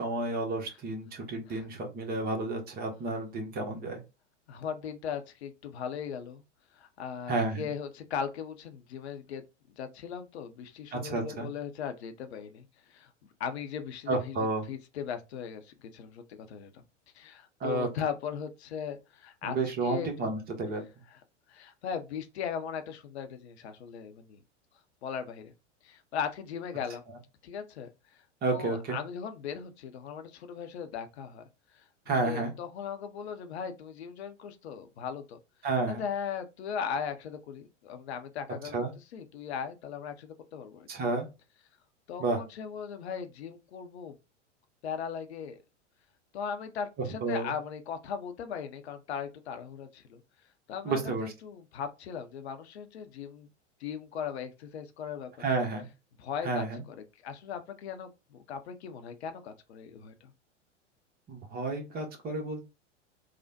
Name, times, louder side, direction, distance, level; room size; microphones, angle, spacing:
voice 1, 0.0-4.0 7.3-7.7 10.9-11.5 14.1-14.7 17.6-17.9 19.4-20.8 28.4-29.0 32.1-32.5 35.6-36.0 38.7-38.9 40.9-41.2 42.2-42.4 47.2-47.5 50.8-51.3 55.4-55.9 56.4-56.8 61.3-62.6, right 3 dB, 25° right, 0.9 m, -31 dB
voice 2, 4.5-6.4 6.7-9.4 9.7-13.1 13.4-16.8 17.1-19.6 19.8-20.3 21.1-21.2 21.5-24.4 25.0-25.5 25.8-27.0 27.4-27.9 28.5-31.4 31.7-31.8 32.2-35.4 35.9-38.9 39.1-40.9 42.1-44.1 44.8-45.6 46.3-50.2 50.7-51.1 51.4-53.5 53.8-55.3 56.2-60.3, left 7 dB, 60° left, 0.6 m, -38 dB
3.2 x 2.1 x 2.7 m
figure-of-eight pair, 90°, 36 cm